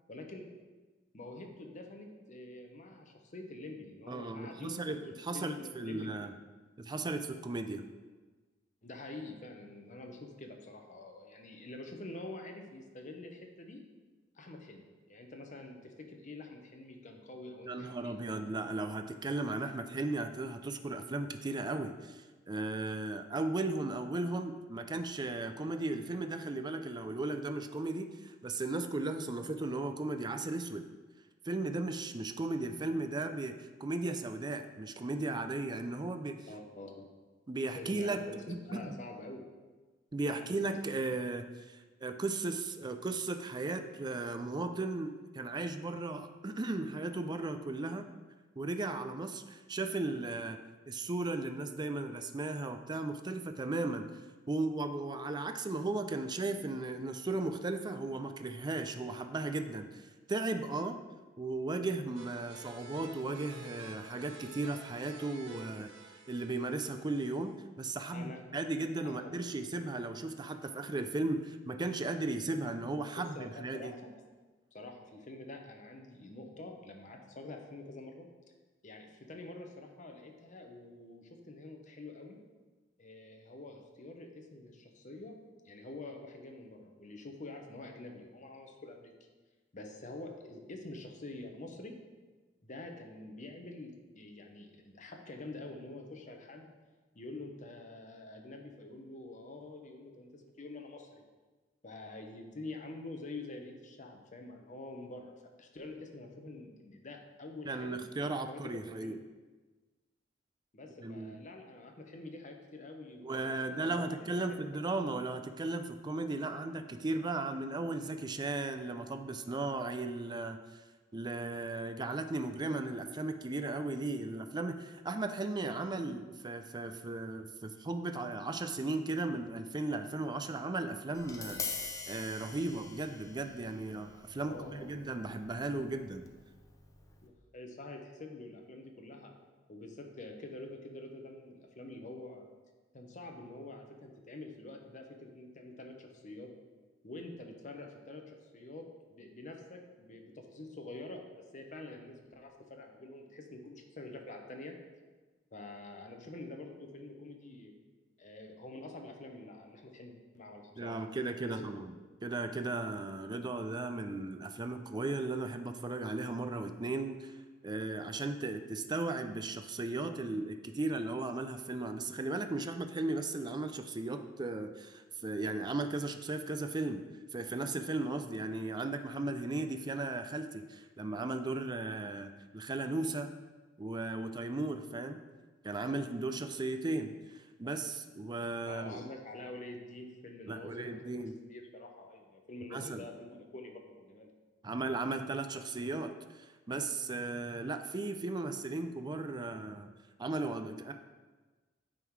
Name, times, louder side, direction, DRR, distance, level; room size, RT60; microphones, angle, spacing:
voice 1, 0.1-0.5 1.1-6.3 8.8-13.8 14.3-18.3 36.5-37.1 37.7-39.5 40.3-40.7 68.1-68.4 69.0-69.3 73.2-74.1 74.7-78.3 78.8-82.4 83.0-85.4 85.6-89.1 89.7-91.9 92.6-96.7 97.1-101.2 101.8-105.3 105.6-108.0 108.5-109.2 110.7-114.8 134.4-135.0 137.2-139.3 139.7-142.5 142.9-146.5 147.0-154.7 155.5-157.7 158.2-161.1 161.4-161.7 188.7-191.1 191.5-194.3, left 2 dB, 40° left, 3 dB, 0.9 m, -47 dB
voice 2, 4.1-6.3 6.8-7.9 17.7-30.8 31.4-36.5 37.5-39.0 40.1-48.1 48.6-50.6 50.9-54.1 54.5-61.0 61.4-73.9 107.7-109.2 111.0-111.4 113.2-120.6 121.1-136.3 160.8-161.9 162.2-167.3 167.6-177.0 177.3-183.3 183.8-185.2 185.6-189.0 190.5-191.4 192.7-193.0 194.6-199.9 200.2-200.9, right 2 dB, 25° right, 8 dB, 0.4 m, -36 dB
sound 1, 62.1-67.5, right 3 dB, 75° right, 1.0 m, -51 dB
Tap, 131.1-137.3, left 4 dB, 20° left, 0.6 m, -45 dB
9.2 x 3.8 x 4.6 m, 1.3 s
head